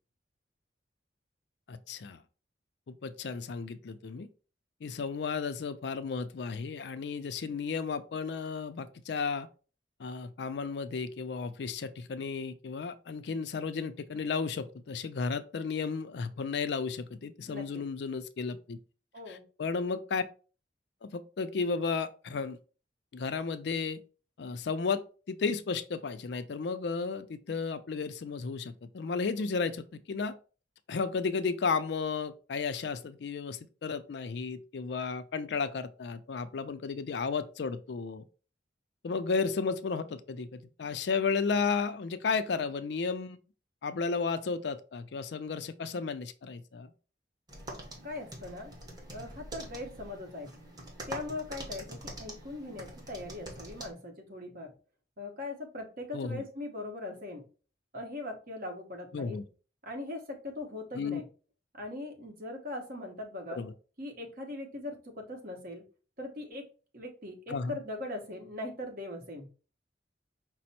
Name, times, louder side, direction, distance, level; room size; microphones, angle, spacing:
voice 1, 1.7-2.2 2.9-4.3 4.8-9.5 10.0-18.8 19.3-20.2 21.0-22.6 23.1-24.0 24.4-30.4 30.9-38.2 39.0-43.4 43.8-46.9 56.1-56.4 59.1-59.4 60.9-61.2 63.5-63.7 67.5-67.8, left 5 dB, 70° left, 0.4 m, -33 dB
voice 2, 17.5-17.9 19.1-19.4 48.0-48.7 49.1-50.5 51.1-54.7 55.2-57.4 57.9-59.4 59.8-61.2 61.7-63.6 64.0-65.8 66.2-66.7 66.9-69.5, left 2 dB, 50° right, 1.1 m, -40 dB
sound 1, 47.5-53.9, right 1 dB, 25° right, 1.1 m, -45 dB
5.1 x 2.0 x 4.2 m
head